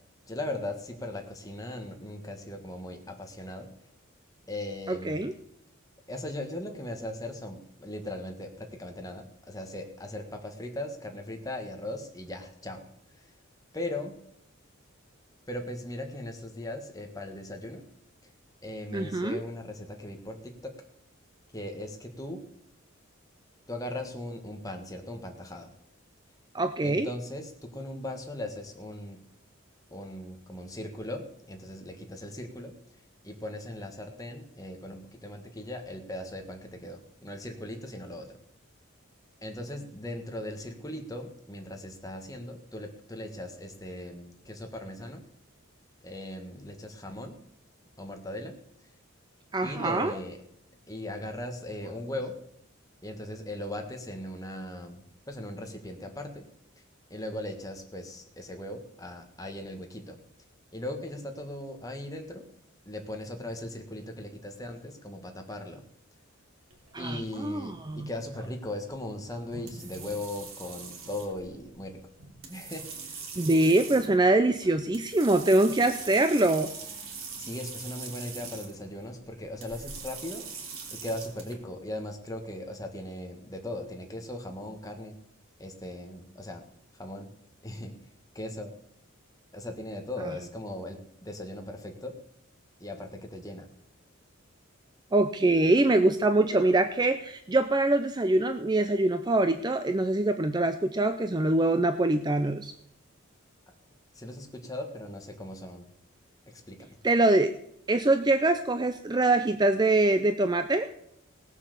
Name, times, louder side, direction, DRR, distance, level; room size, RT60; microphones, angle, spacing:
voice 1, 0.3-3.7 4.5-5.2 6.1-13.3 13.7-14.2 15.5-17.8 18.2-18.3 18.6-20.7 21.5-22.4 23.7-25.7 26.8-29.2 29.9-32.7 33.2-38.3 39.4-45.2 46.0-47.4 48.0-48.6 49.6-50.4 50.9-52.4 53.0-56.4 57.1-60.2 60.7-62.5 62.8-65.8 67.0-72.0 72.5-73.2 77.4-80.4 80.9-85.1 85.6-86.7 86.9-87.3 87.6-88.0 88.3-88.7 89.5-92.2 92.8-93.7 104.1-105.9 106.5-107.0, left 1 dB, 15° left, 3 dB, 1.6 m, -38 dB
voice 2, 4.9-5.3 18.9-19.4 26.5-27.1 49.5-50.1 66.9-68.1 73.4-76.7 95.1-102.7 107.0-107.5 107.9-110.9, right 2 dB, 20° right, 9 dB, 0.5 m, -24 dB
sound 1, 66.7-81.5, right 5 dB, 80° right, 3.0 m, -43 dB
18.0 x 7.1 x 6.8 m, 0.74 s
head